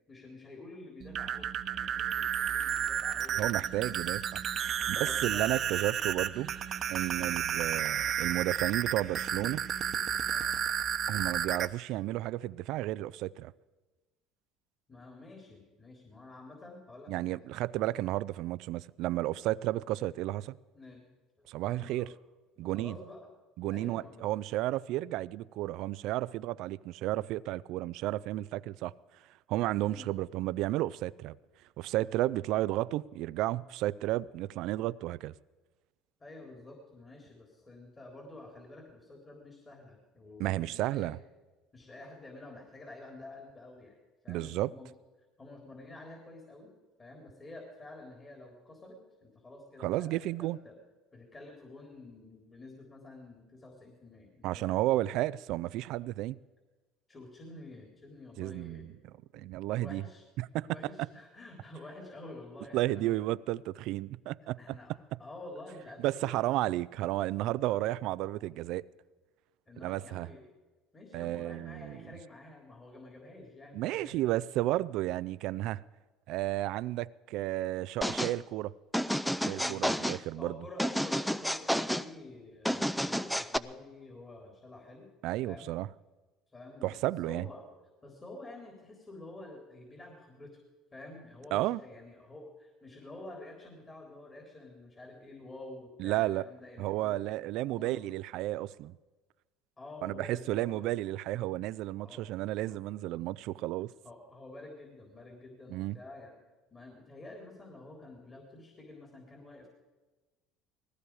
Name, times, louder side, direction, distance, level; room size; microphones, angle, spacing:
voice 1, 0.1-4.0 4.8-5.6 7.2-7.5 10.3-10.5 14.9-17.4 20.7-21.1 21.4-22.1 22.6-23.3 23.7-24.3 29.9-30.1 36.2-41.1 41.7-44.0 44.2-44.9 45.4-46.7 47.0-50.8 51.1-55.1 57.1-58.9 59.3-59.5 59.7-60.2 60.7-63.2 64.6-64.9 65.2-66.4 69.7-70.4 70.9-74.2 74.5-74.7 79.6-79.8 80.4-85.1 85.4-85.7 86.5-87.6 88.0-90.6 90.9-97.2 97.7-98.0 99.8-100.9 102.0-102.2 102.6-102.8 104.0-106.4 106.7-109.7, left 2 dB, 25° left, 3.7 m, -49 dB
sound 1, 1.0-11.7, right 9 dB, 45° right, 1.0 m, -32 dB
voice 2, 3.4-4.2 4.6-6.5 6.9-9.6 11.1-13.5 17.1-20.6 21.5-22.1 22.6-22.9 23.6-28.9 29.5-31.3 31.8-35.3 40.4-41.2 44.3-44.7 49.8-50.6 54.4-56.4 58.4-58.9 59.3-60.0 60.4-60.8 62.7-64.8 66.0-68.9 69.8-70.3 71.1-72.0 73.7-75.8 76.3-78.7 79.4-80.5 85.2-85.9 86.8-87.4 91.5-91.8 96.0-96.5 96.8-99.0 100.0-103.9 105.7-106.0, right 16 dB, 70° right, 0.4 m, -32 dB
sound 2, 78.0-78.4 78.9-80.2 80.8-82.1 82.6-83.6, equal, ahead, 0.6 m, -30 dB
19.5 x 15.0 x 4.8 m
supercardioid pair, 95°, 0 cm